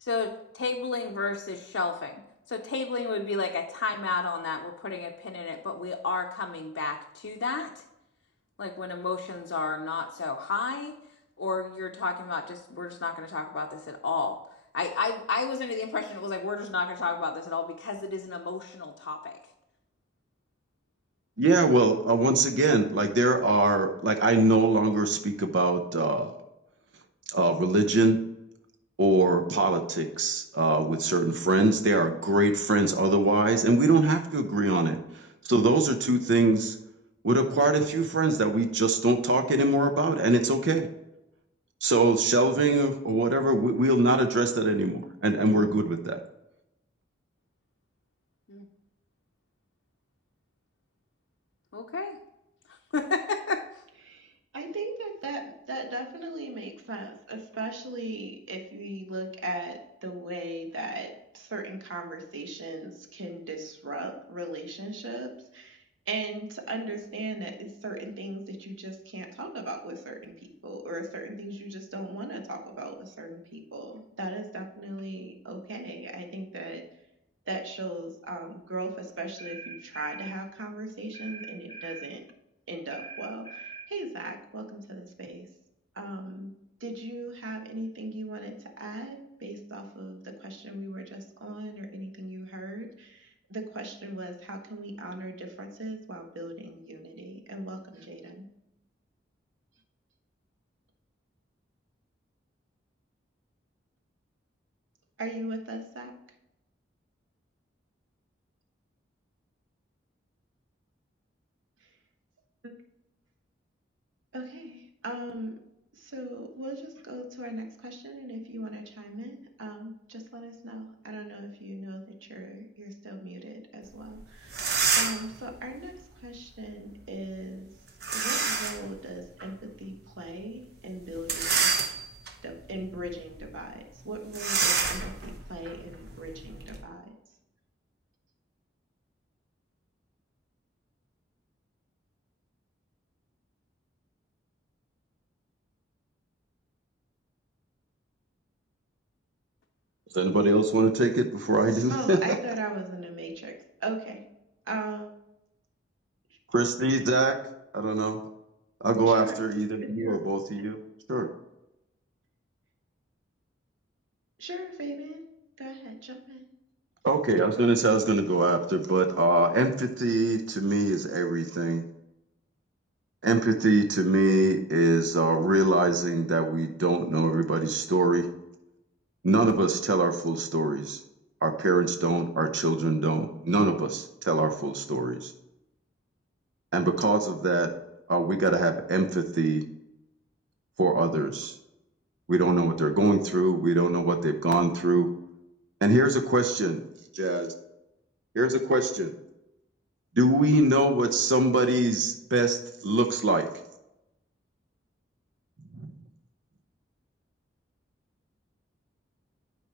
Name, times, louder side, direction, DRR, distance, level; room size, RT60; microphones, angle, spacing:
voice 1, 0.0-2.2 2.5-7.8 8.6-10.9 11.4-14.4 14.7-19.4 48.5-48.7 51.7-52.2 52.7-53.8, left 4 dB, 80° left, 1 dB, 0.6 m, -31 dB
voice 2, 21.4-26.3 27.3-28.2 29.0-35.0 35.5-36.7 37.2-40.9 41.8-46.2 150.1-152.4 156.5-157.4 157.7-158.2 158.8-160.8 161.1-161.3 167.0-171.8 173.2-178.3 179.2-181.0 181.4-185.3 186.7-187.7 188.1-189.6 190.8-191.5 192.3-195.1 195.8-196.8 197.1-197.5 198.3-199.1 200.2-203.5 205.7-205.9, right 2 dB, 70° right, 6 dB, 0.7 m, -23 dB
voice 3, 54.0-70.3 70.6-76.8 77.5-82.2 82.7-85.5 85.9-86.5 86.8-98.5 105.2-106.1 112.6-112.7 114.3-115.5 116.0-124.7 124.9-127.7 128.1-131.7 132.4-137.1 151.9-153.5 153.8-154.2 154.7-155.1 159.1-159.3 159.8-160.2 164.4-165.2 165.6-166.4, right 2 dB, 90° right, 4 dB, 1.3 m, -38 dB
sound 1, 79.4-80.4 81.1-82.1 82.9-83.9, right 5 dB, 25° left, 0.8 m, -42 dB
sound 2, 124.1-124.2 124.5-125.3 128.0-128.9 129.4-129.5 131.2-132.3 132.9-133.1 133.3-133.5 134.3-136.8, right 5 dB, 55° right, 1.0 m, -28 dB
11.5 x 4.6 x 3.0 m, 0.87 s
head